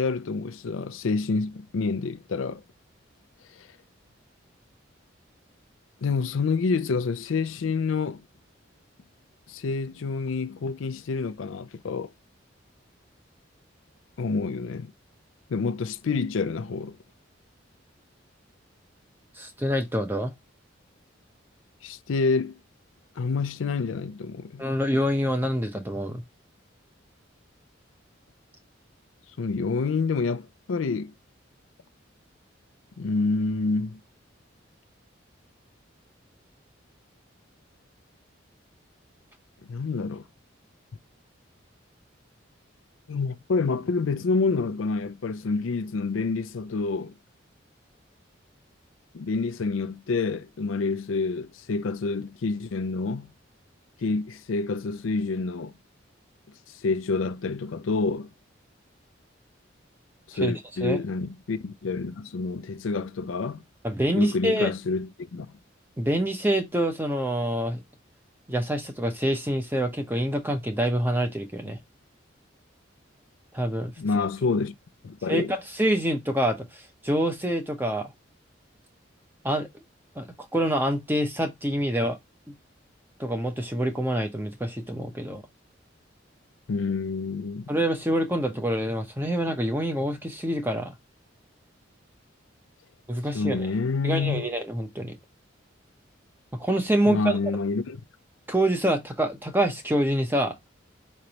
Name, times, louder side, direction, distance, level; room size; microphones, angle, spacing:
voice 1, 0.0-2.6 3.6-3.7 6.0-8.2 9.5-12.1 14.2-14.9 15.5-17.0 21.8-22.5 23.2-24.7 29.4-31.1 33.0-34.0 39.7-40.2 43.1-47.2 49.1-53.3 54.0-55.7 56.8-58.3 60.3-63.6 64.1-65.5 74.0-74.7 75.0-75.5 86.7-87.7 93.3-94.4 97.1-98.0, left 4 dB, 85° left, 0.5 m, -28 dB
voice 2, 19.4-20.3 24.6-26.2 60.4-60.5 60.8-61.0 63.8-64.7 66.0-67.8 68.5-71.8 73.5-73.9 75.3-78.1 79.4-79.7 80.2-80.3 80.5-82.2 82.5-82.6 83.2-85.4 87.7-90.9 93.1-93.7 94.0-95.2 96.5-97.2 98.5-100.5, right 1 dB, 10° right, 0.8 m, -26 dB
5.2 x 3.2 x 2.9 m
head